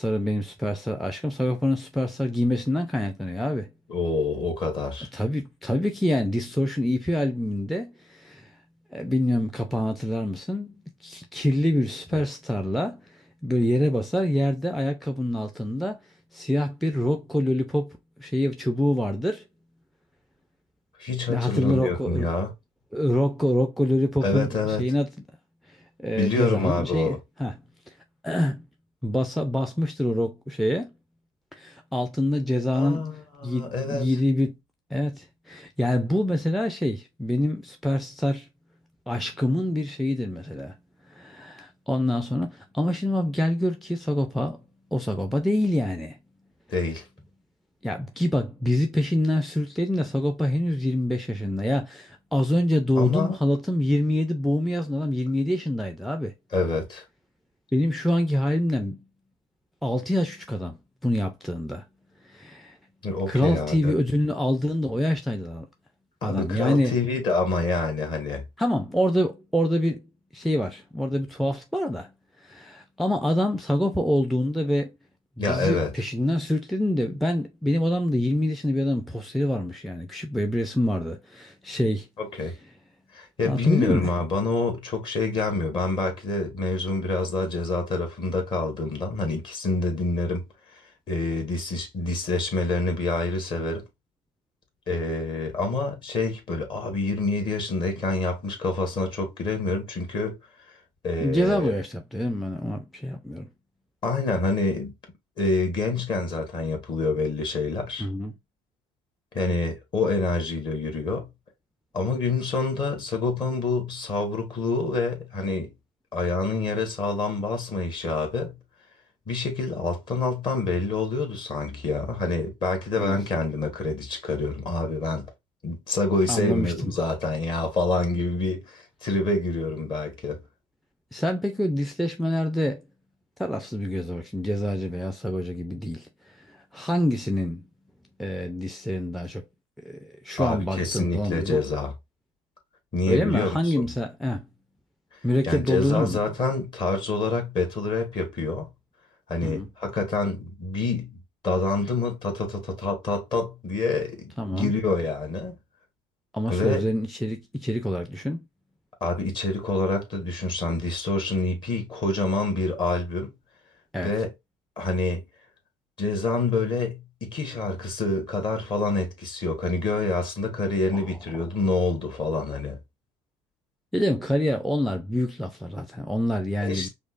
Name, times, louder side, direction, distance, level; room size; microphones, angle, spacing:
voice 1, 0.0-3.7 5.1-8.5 8.9-16.0 16.3-19.4 21.3-22.3 22.9-25.1 26.0-27.5 28.2-28.6 29.0-30.9 31.6-33.1 33.4-34.6 34.9-38.5 39.1-40.8 41.1-44.6 44.9-46.2 47.8-56.3 57.7-59.0 59.8-60.8 61.0-61.8 62.3-62.8 63.3-65.7 66.2-67.0 68.6-70.0 70.3-72.1 72.4-75.0 75.4-82.1 83.4-84.1 101.2-103.5 108.0-108.3 123.0-123.2 126.3-126.9 131.1-132.8 133.4-136.1 136.7-137.6 138.2-139.4 139.8-141.6 143.1-144.5 145.2-146.2 149.4-149.7 154.4-154.7 156.3-158.4 163.9-164.1 170.9-171.1 173.9-176.9, left 1 dB, ahead, 0.4 m, -26 dB
voice 2, 3.9-5.1 12.1-12.2 21.0-22.5 24.2-24.8 26.1-27.2 32.7-34.1 46.7-47.0 53.0-53.3 56.5-57.0 63.0-64.0 66.2-68.5 75.4-75.9 82.2-82.5 83.1-90.4 90.7-90.8 91.1-93.9 94.9-100.4 101.0-101.7 104.0-104.9 105.4-108.1 109.3-111.3 111.9-115.8 116.1-118.6 119.3-125.3 125.6-130.4 140.4-141.9 142.9-143.9 145.4-148.7 149.3-155.5 156.5-156.8 159.0-163.3 164.0-164.3 164.8-165.3 166.0-172.8 176.6-176.9, left 3 dB, 40° left, 1.3 m, -27 dB
5.1 x 2.0 x 2.3 m
supercardioid pair, 110°, 13 cm